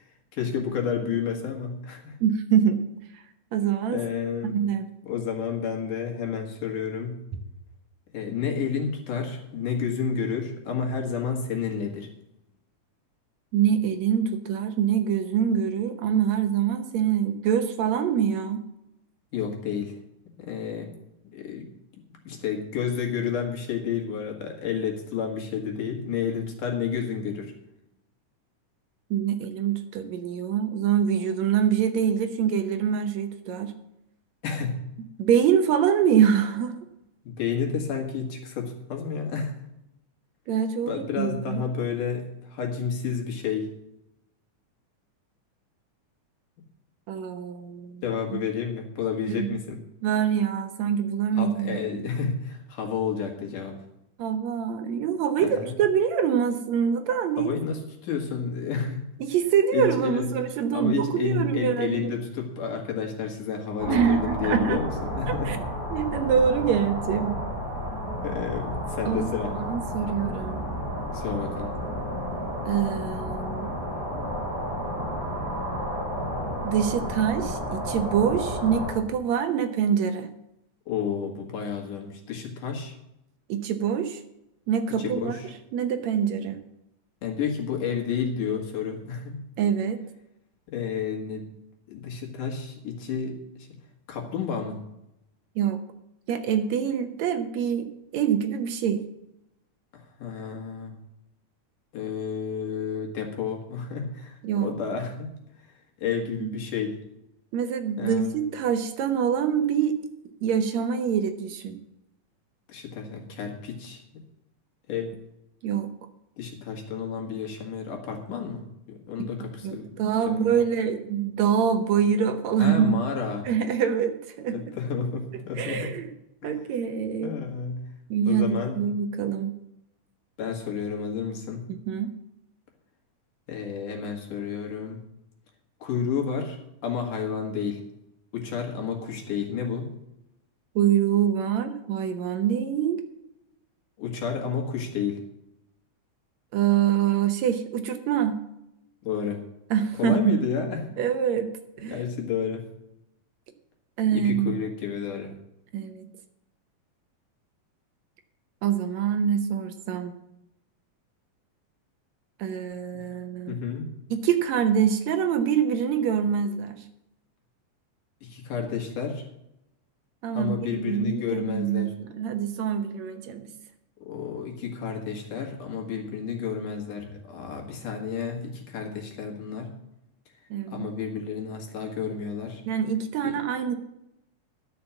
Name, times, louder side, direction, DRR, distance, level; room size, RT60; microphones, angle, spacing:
voice 1, 0.3-2.2 3.9-4.5 5.0-7.1 8.1-12.1 19.3-19.9 20.4-20.9 21.3-21.7 22.2-27.5 34.4-34.7 37.2-39.5 40.9-43.7 48.0-49.8 51.3-53.8 55.4-55.8 57.4-59.0 59.7-60.3 60.7-65.5 68.2-69.6 71.1-71.7 80.9-83.0 85.0-85.5 87.2-89.4 90.7-91.5 91.9-93.7 94.1-94.8 99.9-101.0 101.9-105.3 105.7-107.0 108.0-108.3 112.7-114.0 114.9-115.1 116.4-120.0 120.3-120.5 122.6-123.5 124.5-125.9 126.4-126.5 127.2-127.8 128.3-128.8 130.4-131.6 133.5-135.0 135.8-137.8 138.3-139.9 144.0-145.2 149.0-149.4 150.0-150.9 151.9-152.7 154.1-155.3 162.9-163.0 163.5-163.9 168.2-169.2 170.3-171.9 174.0-179.7 180.7-182.6 183.2-183.4, left 6 dB, 85° left, 1 dB, 3.5 m, -31 dB
voice 2, 2.2-2.8 3.5-4.0 4.4-4.9 13.5-18.6 29.1-33.8 35.2-36.8 40.5-41.6 47.1-48.0 48.3-48.4 49.3-49.6 50.0-52.0 54.2-57.5 59.2-62.1 63.9-64.8 65.5-65.6 65.9-67.4 69.1-69.3 69.6-70.7 72.7-73.7 76.6-80.3 83.5-84.2 84.7-85.4 85.7-86.6 89.6-90.0 95.6-95.8 96.3-97.9 98.1-99.0 104.4-104.8 106.4-106.5 107.5-110.0 110.4-111.8 115.6-115.9 119.4-123.0 123.5-124.7 125.6-126.1 126.4-127.3 128.1-129.5 131.7-132.1 140.8-143.0 146.5-148.4 149.7-150.4 151.0-151.5 151.8-151.9 154.0-154.6 155.7-156.1 158.6-160.1 162.4-163.6 164.1-166.8 170.2-171.9 172.1-173.5 180.5-180.9 182.7-183.8, right 8 dB, 70° right, 8 dB, 2.0 m, -25 dB
sound 1, 63.8-78.9, equal, 20° right, 4.4 m, -31 dB
12.0 x 6.7 x 7.1 m, 0.85 s
omnidirectional pair, 3.5 m